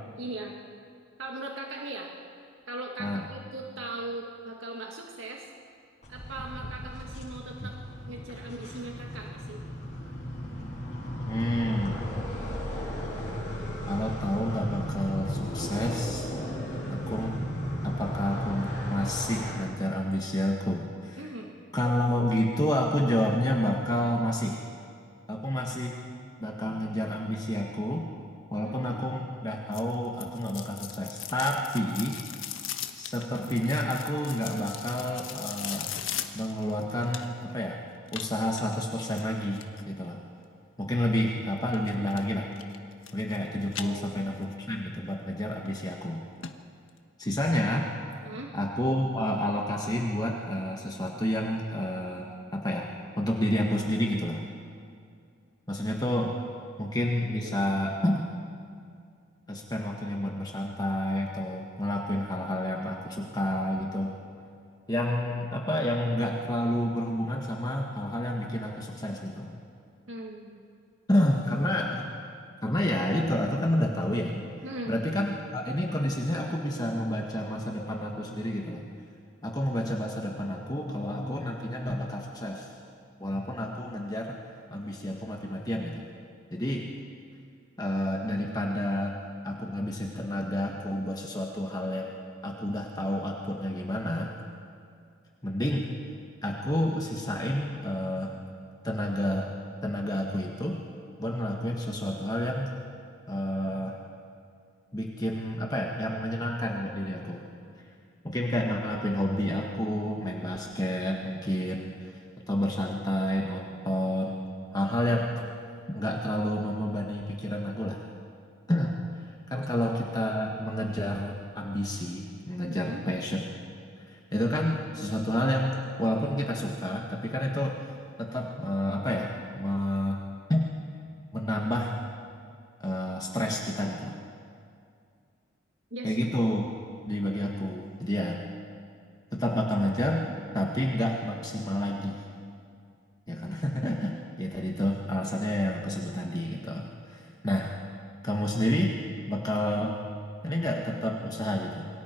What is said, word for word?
Iya. Kalau menurut kakak nih ya, kalau kakak Ah, itu tahu bakal nggak sukses, apa kakak masih mau tetap ngejar ambisinya kakak sih? hmm, kalau tahu nggak bakal sukses, aku apakah aku masih ngejar ambisi aku? Hmm. Kalau gitu aku jawabnya bakal masih. Aku masih bakal ngejar ambisi aku, walaupun aku udah tahu aku nggak bakal sukses. Tapi sepertinya aku nggak bakal eh, mengeluarkan apa ya usaha seratus persen lagi gitu lah. Mungkin lebih apa lebih rendah lagi lah. Mungkin kayak tujuh puluh sampai enam puluh persen gitu buat ngejar ambisi aku. Sisanya Hmm? aku uh, alokasiin buat uh, sesuatu yang uh, apa ya untuk diri aku sendiri gitu loh. Maksudnya tuh mungkin bisa uh, spend waktunya buat bersantai atau ngelakuin hal-hal yang aku suka gitu. Yang apa yang nggak terlalu berhubungan sama hal-hal yang bikin aku sukses gitu. Hmm. Karena karena ya itu aku kan udah tahu ya. Berarti Hmm. kan uh, ini kondisinya aku bisa membaca masa depan aku sendiri gitu loh. Aku membaca masa depan aku kalau aku nantinya nggak bakal sukses, walaupun aku ngejar ambisi aku mati-matian gitu. Jadi eh, daripada aku ngabisin tenaga aku buat sesuatu hal yang aku udah tahu outputnya gimana, mending aku sisain eh, tenaga tenaga aku itu buat ngelakuin sesuatu hal yang eh, bikin apa ya yang menyenangkan buat diri aku. Mungkin kayak ngelakuin hobi aku, main basket mungkin, atau bersantai, nonton, hal-hal yang nggak terlalu membebani pikiran aku lah. Kan kalau kita mengejar ambisi, mengejar passion, itu kan sesuatu hal yang walaupun kita suka, tapi kan itu tetap eh, apa ya me- menambah eh, stres kita gitu. Iya Kayak sih. gitu di bagi aku. Jadi ya tetap bakal ngejar, tapi nggak maksimal lagi, ya kan? Ya tadi tuh alasannya yang aku sebut tadi gitu. Nah, kamu sendiri bakal ini nggak tetap usaha gitu?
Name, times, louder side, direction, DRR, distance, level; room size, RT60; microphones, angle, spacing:
voice 1, 0.2-0.6 1.2-2.2 2.7-5.5 6.1-7.8 8.1-9.6 21.2-21.5 28.6-29.0 43.8-44.1 48.2-48.5 57.4-57.6 70.1-70.6 74.6-74.9 119.5-119.6 122.7-123.0 135.9-136.3, right 2 dB, 85° right, 0 dB, 1.9 m, -39 dB
sound 1, 6.0-19.6, equal, 35° left, 6.4 m, -35 dB
voice 2, 11.3-12.0 13.9-16.3 16.9-17.4 17.8-21.3 21.7-24.6 25.3-26.0 26.4-28.1 28.5-32.2 33.0-35.9 36.3-37.8 38.1-40.2 40.8-42.5 43.1-46.2 47.2-47.9 48.5-52.9 53.2-54.4 55.7-56.3 56.8-58.3 59.5-64.2 64.9-69.5 71.1-72.1 72.6-74.5 74.9-78.9 79.4-82.7 83.2-84.4 84.7-86.1 86.5-86.8 87.8-89.1 89.4-92.1 92.4-94.3 95.4-95.9 96.4-98.4 98.8-99.5 99.8-100.8 101.2-102.8 103.3-104.0 104.9-107.4 108.2-112.1 112.5-114.4 114.7-115.4 115.9-118.0 118.7-123.4 124.0-127.9 128.2-130.2 130.5-130.7 131.3-131.9 132.8-134.2 136.0-136.7 137.1-138.4 139.3-140.2 140.5-142.2 143.3-147.7 148.2-148.9 149.3-150.0 150.4-151.9, left 1 dB, 20° left, -1 dB, 1.6 m, -29 dB
sound 2, 29.7-37.5 38.1-39.8 41.7-42.2 42.6-43.4 43.7-44.5 44.9-45.0 45.7-45.8 46.1-46.2 46.4-46.5 46.9-47.0, left 10 dB, 85° left, 1.3 m, -39 dB
28.0 x 23.5 x 4.6 m, 2.3 s
head